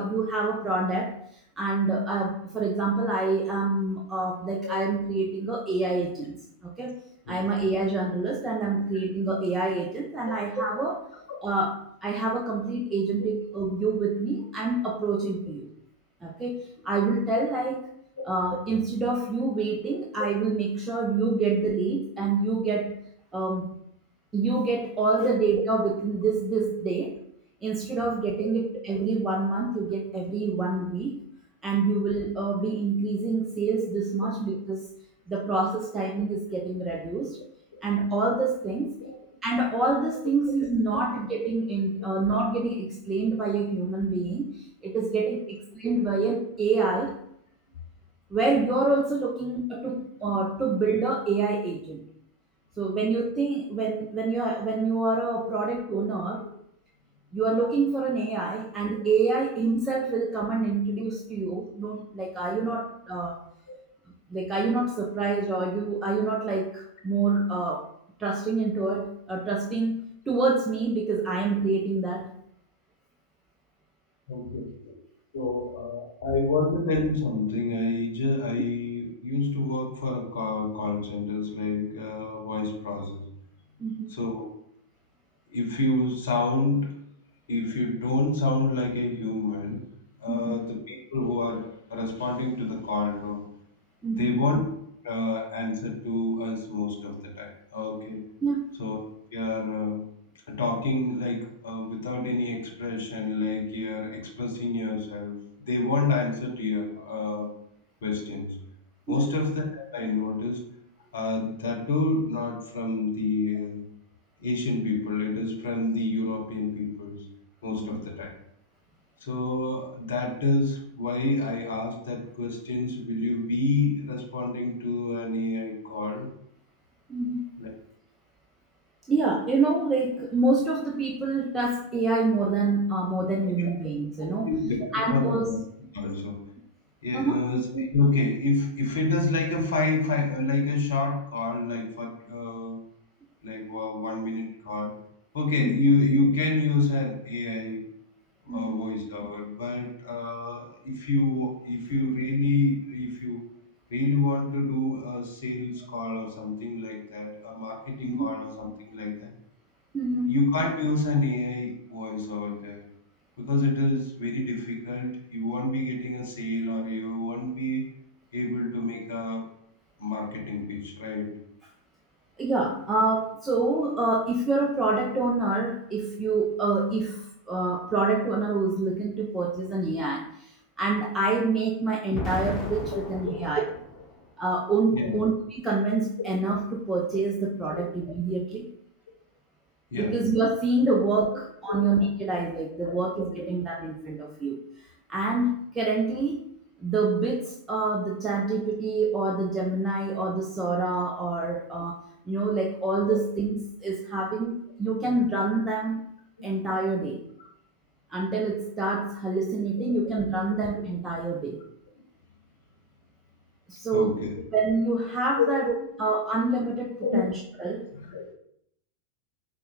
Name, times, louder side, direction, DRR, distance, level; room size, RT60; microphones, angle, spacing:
voice 1, 0.0-7.0 7.3-11.0 11.4-15.7 16.2-17.8 18.2-23.0 23.3-23.8 24.3-27.2 27.6-31.2 31.6-34.9 35.3-37.4 37.8-38.9 39.4-47.1 48.3-52.0 52.8-56.4 57.3-63.4 64.3-67.9 68.2-72.3 83.8-84.1 90.3-90.6 94.0-94.4 98.4-98.6 109.1-109.3 117.7-118.0 127.1-127.4 129.1-134.5 134.9-135.5 137.1-137.4 145.6-145.7 148.5-148.8 158.0-158.3 159.9-160.3 172.4-183.6 184.4-188.7 189.9-194.6 195.1-196.4 196.8-206.0 206.4-207.2 208.1-211.6 213.7-214.2 214.5-215.7 216.0-217.9, right 3 dB, 15° right, -1 dB, 0.4 m, -27 dB
voice 2, 74.3-74.9 75.3-83.2 84.1-84.5 85.5-86.9 87.5-89.8 90.2-93.4 94.2-94.6 95.0-98.2 98.8-99.0 99.3-100.1 100.5-107.5 108.0-108.6 109.1-110.6 111.1-113.8 114.4-117.3 117.6-118.3 119.2-126.3 127.6-127.7 133.4-133.5 134.2-134.8 135.1-135.6 135.9-136.4 137.0-142.8 143.4-145.0 145.3-147.8 148.4-153.4 153.9-159.3 160.3-162.8 163.4-167.9 168.3-169.5 170.0-171.3 182.1-182.2 182.9-183.0 184.9-185.2 187.7-187.8 189.9-190.2 191.7-191.8 192.8-193.0 193.3-193.5 201.5-201.6 203.0-203.1 209.9-210.0 213.9-214.3 215.4-215.7 217.0-217.2 217.9-218.3, left 2 dB, 60° left, 1 dB, 0.8 m, -28 dB
Explosion, 182.1-184.2, left 2 dB, 15° left, 0.9 m, -34 dB
4.4 x 2.1 x 3.1 m, 0.71 s
figure-of-eight pair, 90°, 0 cm